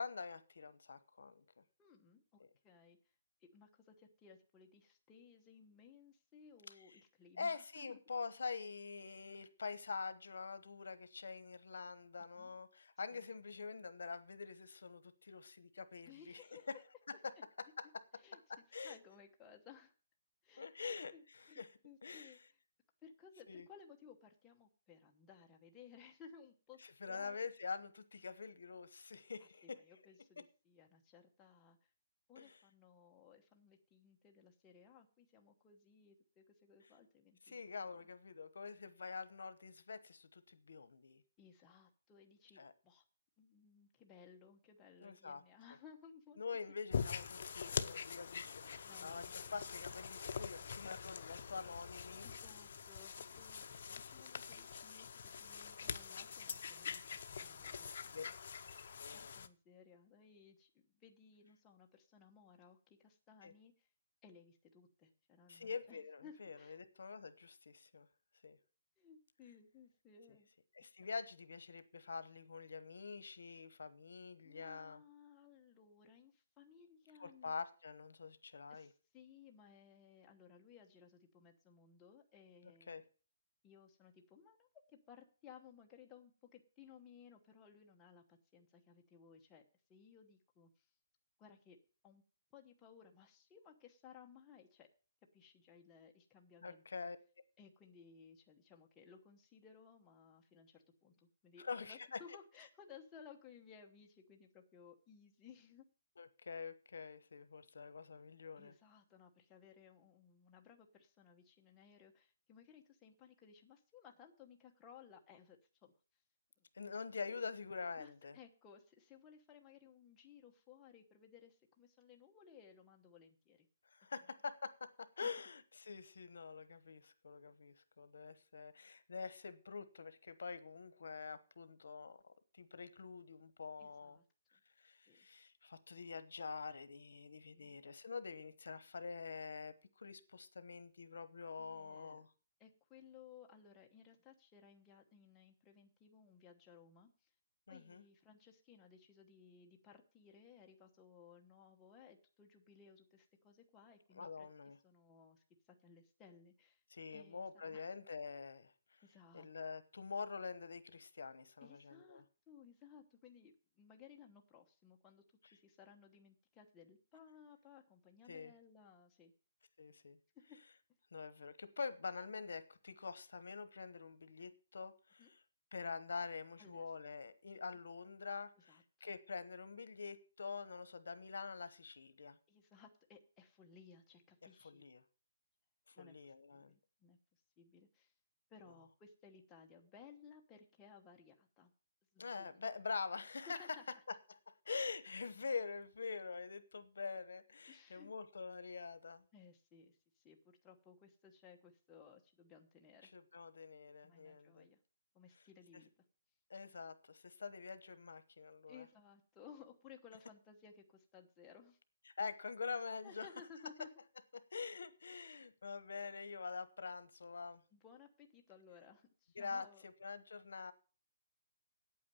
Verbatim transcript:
Banda mi attira un sacco anche. Mh, Sì. okay. E ma cosa ti attira? Tipo le distese immense o il clima? Eh sì, un po' sai il paesaggio, la natura che c'è in Irlanda, Mh-mh. no, anche Sì. semplicemente andare a vedere se sono tutti rossi di capelli. Ci sta come cosa. Sì, sì, sì. Ec per cosa per Sì. quale motivo partiamo? Per andare a vedere un Per posto andare a vedere se hanno tutti i capelli rossi. eh sì, ma io penso di sì, a una certa o ne fanno e fanno le tinte della serie: "Ah, qui siamo così", tutte queste cose qua, altrimenti Sì, cavolo, tipo capito? Come se vai al nord in Svezia e so' tutti biondi. esatto, e dici: Eh, "Boh, mhmm, che bello, che bello il D N A". esatto. Molto Noi invece siamo tutti praticamente alla no. maggior parte capelli scuri, occhi marroni molto anonimi. Esatto, proprio diciamo molto dei cinesi che sono venuti dall'Asia, ma anche noi ci stiamo, Sì. cioè porca miseria. Noi ci vedi, non so, una persona mora, occhi Sì. castani e le hai viste tutte, cioè non Sì, non è c'è vero, è vero, hai detto una cosa giustissima. Sì, sì, sì, sì, sì, eh. sì. E 'sti viaggi ti piacerebbe farli con gli amici, famiglia, Ma allora, in famiglia col n partner, non so se ce l'hai. sì, ma è allora lui ha girato tipo mezzo mondo, ehm, Okay. io sono tipo: "Ma non è che partiamo magari da un pochettino meno", però lui non ha la pazienza che avete voi, cioè se io dico: "Guarda che ho un po' di paura", "Ma sì, ma che sarà mai?" Cioè capisci già il il cambiamento. Okay. E quindi, cioè diciamo che lo considero, ma fino a un certo punto. Quindi o da so Okay. o da sola o con i miei amici, quindi proprio easy. Okay, okay, sì, forse è la cosa migliore. Esatto, no, perché avere u una brava persona vicino in aereo, che magari tu sei in panico e dici: "Ma sì, ma tanto mica crolla", eh, f insomma, E non ti aiuta ma s sicuramente. ecco, se se vuole fare magari un giro fuori per vedere se come son le nuvole, lo mando volentieri, okay. Sì, sì, no, lo capisco, lo capisco. Deve esse deve esse brutto perché poi comunque, appunto, ti precludi un po' Esatto, sì. il fatto di viaggiare, di di Sì. vedere, se no devi iniziare a fare piccoli spostamenti Eh, proprio è quello allora in realtà c'era in via in in preventivo un viaggio a Roma, mh-mh, poi Franceschino ha deciso di di partire, è arrivato il nuovo eh, tutto il giubileo, tutte 'ste cose qua e quindi i madonna prezzi mia. sono schizzati alle stelle. Sì, E mo' sa praticamente è esatto. il Tomorrowland dei cristiani stanno facendo. Esatto, esatto. Quindi magari l'anno prossimo, quando tutti si saranno dimenticati del Papa, compagnia Sì, bella, sì. sì, sì. No, è vero. Che poi banalmente, ecco, ti costa meno prendere un biglietto Mh-mh. per andare, mo ci All'estero. vuole, i a Londra, Esatto, che prendere un biglietto, non lo so, da Milano alla Sicilia. esatto. È è follia, cioè È capisci? follia, Non è follia possibile, veramente. non è possibile. Però No. questa è l'Italia, bella perché avariata. Eh, Sveglia. beh, brava. È vero, è vero, hai detto bene. È molto variata. Eh sì, sì, sì, purtroppo questo c'è, questo ci dobbiam Ci tenere, dobbiamo tenere, ma è una niente. gioia, come stile di Se vita. esatto, st'estate viaggio in macchina allora. Esatto, oppure con la fantasia che costa zero. Ecco, ancora meglio. Va bene, io vado a pranzo va. Buon appetito allora. Grazie, Ciao. buona giorna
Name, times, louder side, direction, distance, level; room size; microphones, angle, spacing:
voice 1, 0.0-1.4 2.4-2.5 6.9-7.0 7.4-16.8 17.1-17.2 17.8-17.9 18.5-19.0 20.6-22.4 23.5-23.6 26.8-29.8 32.4-32.6 37.5-41.2 42.5-42.7 45.0-45.4 46.4-52.3 58.1-58.2 59.0-59.3 63.4-63.5 65.5-68.1 68.4-68.6 70.7-75.0 77.2-78.9 82.9-83.0 96.6-97.2 101.6-102.2 106.2-108.7 116.7-118.4 123.9-132.2 132.5-134.2 134.8-142.3 147.7-148.0 154.1-154.8 156.9-159.0 159.3-162.2 168.3-168.5 169.8-170.2 171.1-175.4 175.7-182.4 184.6-185.0 185.9-186.7 192.2-193.7 194.3-199.2 203.1-204.7 206.5-208.8 212.1-213.3 214.5-217.6 219.3-219.7 220.0-220.7, left 5 dB, 85° left, 1.0 m, -46 dB
voice 2, 1.8-3.0 3.5-8.0 12.2-12.6 13.1-13.3 16.1-16.7 18.1-19.9 20.4-22.4 23.0-26.8 27.1-27.4 29.6-31.8 32.3-37.6 37.8-38.1 41.4-43.0 43.4-46.4 48.8-49.6 52.2-58.3 59.1-63.9 64.2-66.8 69.0-70.5 70.8-70.9 74.4-77.5 78.7-83.0 83.6-84.7 85.1-89.6 89.9-90.8 91.4-91.8 92.0-92.2 92.5-94.9 95.3-96.8 97.6-105.9 108.6-115.9 116.6-116.7 118.0-123.7 125.2-125.3 133.8-134.2 134.5-134.6 135.1-135.3 141.6-142.3 142.6-147.1 147.7-154.5 154.8-156.8 157.1-157.8 159.0-159.5 161.6-165.2 165.5-169.3 170.3-170.6 175.2-175.3 176.6-176.9 178.6-178.8 182.5-184.8 185.9-188.1 188.5-191.7 192.1-192.7 193.5-194.0 197.7-198.1 199.3-203.1 204.0-204.8 205.1-205.9 208.7-211.8 213.0-213.9 215.1-215.5 217.7-219.9, left 7 dB, 10° left, 1.0 m, -61 dB
sound 1, 46.9-59.5, left 6 dB, 50° left, 0.7 m, -44 dB
8.9 x 8.6 x 6.9 m
hypercardioid pair, 175°, 0 cm